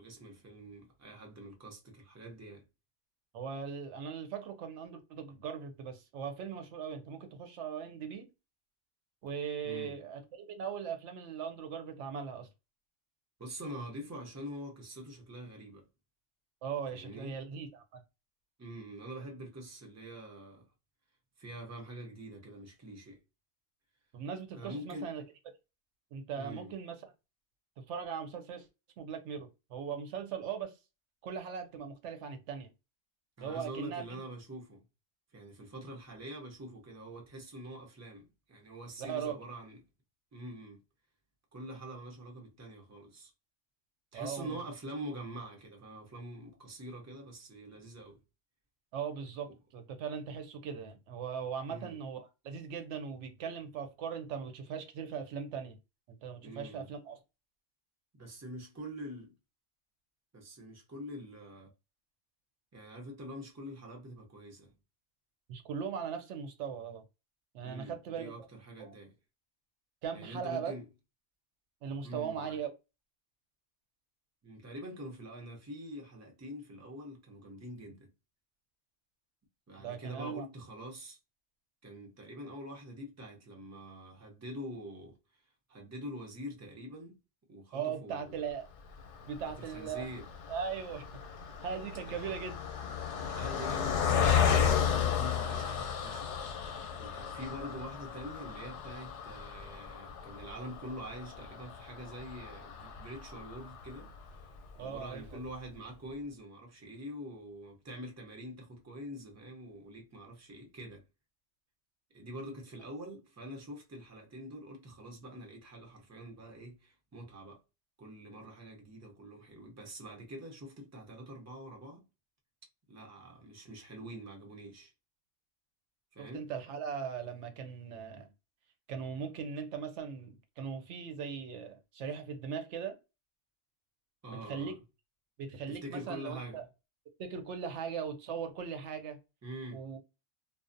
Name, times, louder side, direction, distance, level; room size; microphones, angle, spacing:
voice 1, 0.0-2.7 9.6-9.9 13.4-15.9 16.9-17.4 18.6-20.7 21.4-23.2 24.6-25.1 26.4-26.7 33.4-34.8 35.3-39.8 40.3-40.8 41.5-43.3 44.1-48.2 49.5-49.6 51.7-52.0 56.4-56.9 58.1-59.3 60.3-61.7 62.7-64.8 67.6-69.1 70.1-70.9 72.0-72.6 74.4-78.1 79.7-81.2 81.8-85.2 85.7-87.2 87.5-88.4 89.4-90.3 92.1-92.4 93.2-96.3 97.0-104.4 104.8-111.0 112.1-117.6 118.0-122.1 122.9-124.9 126.1-126.5 134.2-134.8 135.7-136.6 139.4-139.8, equal, 20° right, 0.4 m, -45 dB
voice 2, 3.3-8.3 9.2-12.5 16.6-18.0 24.1-25.2 26.1-27.1 27.8-28.7 29.0-30.7 31.2-32.7 33.4-34.2 39.0-39.4 44.1-44.7 48.9-55.8 56.1-57.2 65.5-67.0 67.5-68.3 68.8-68.9 70.0-70.7 71.8-72.7 79.8-80.5 87.7-88.6 89.3-90.1 90.5-91.1 91.6-92.6 104.8-105.2 126.2-128.3 128.9-133.0 134.3-134.7 135.4-136.6 137.2-139.2 139.7-140.0, right 7 dB, 80° right, 0.9 m, -39 dB
Car passing by, 88.9-104.4 104.9-105.0 105.3-105.5, left 7 dB, 85° left, 0.9 m, -34 dB
2.5 x 2.0 x 2.5 m
omnidirectional pair, 1.2 m